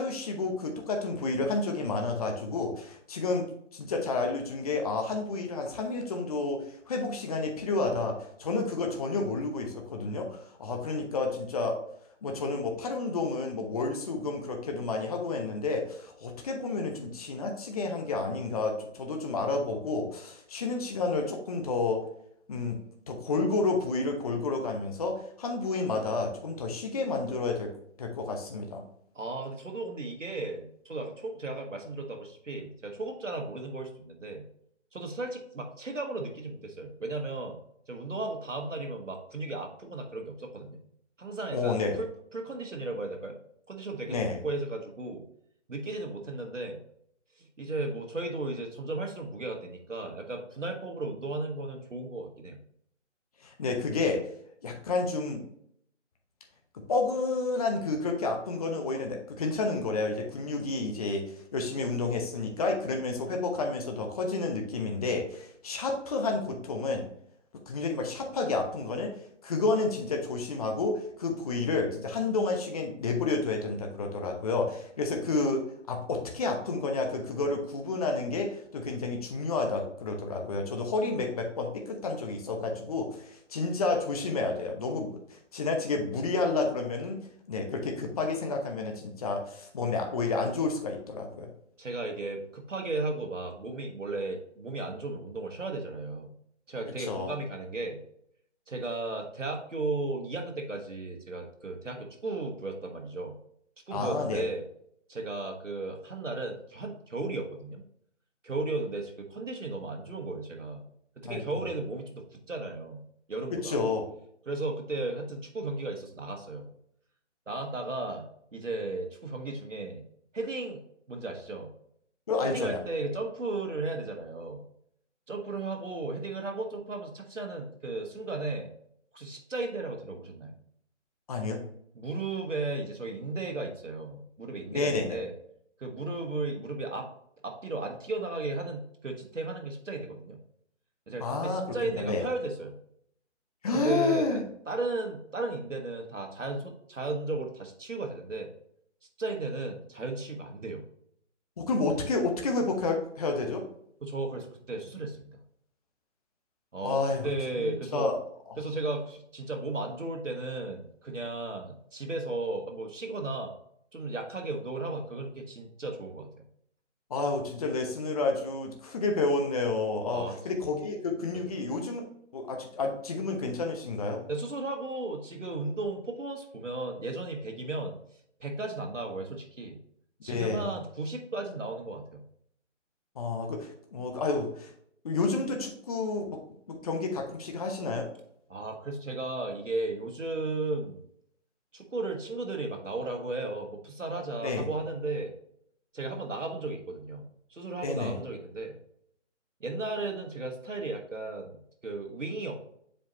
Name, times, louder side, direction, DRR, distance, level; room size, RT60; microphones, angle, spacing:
voice 1, 0.0-3.4 3.7-6.6 6.9-11.8 12.2-22.0 22.5-22.8 23.1-27.7 28.0-28.8 41.5-42.0 44.1-44.4 53.4-54.2 54.6-55.4 56.9-61.2 61.5-67.1 67.7-69.1 69.4-87.2 87.5-91.5 97.0-97.3 103.9-104.4 111.2-111.6 113.6-114.1 122.3-122.8 131.3-131.6 134.7-135.2 141.2-141.6 141.9-142.2 143.6-144.4 151.6-153.6 156.8-157.3 157.5-158.2 167.1-172.0 172.3-174.2 180.3-180.7 183.2-184.7 185.0-186.4 186.7-188.1 194.4-194.7 197.8-198.2, left 3 dB, 30° left, 2 dB, 0.9 m, -30 dB
voice 2, 29.1-34.5 34.9-37.6 37.9-40.8 41.2-43.4 43.7-45.3 45.7-46.8 47.6-52.6 91.8-96.3 96.7-98.0 98.7-103.4 103.9-104.6 105.1-107.8 108.4-110.8 111.2-113.9 114.5-116.7 117.5-120.1 120.3-120.8 121.1-121.7 122.4-124.6 125.3-128.7 129.1-130.6 131.9-135.3 135.8-137.1 137.4-140.4 141.1-142.8 143.7-148.5 149.2-150.8 154.0-155.4 156.7-157.0 157.2-158.1 158.6-163.5 163.9-166.3 170.1-170.4 171.3-171.4 174.3-178.0 178.4-179.8 180.2-182.2 188.5-191.0 191.7-195.3 195.9-197.2 197.5-198.8 199.6-202.6, right 2 dB, 80° right, 3 dB, 1.6 m, -35 dB
7.5 x 4.4 x 2.8 m, 0.69 s
figure-of-eight pair, 145°, 37 cm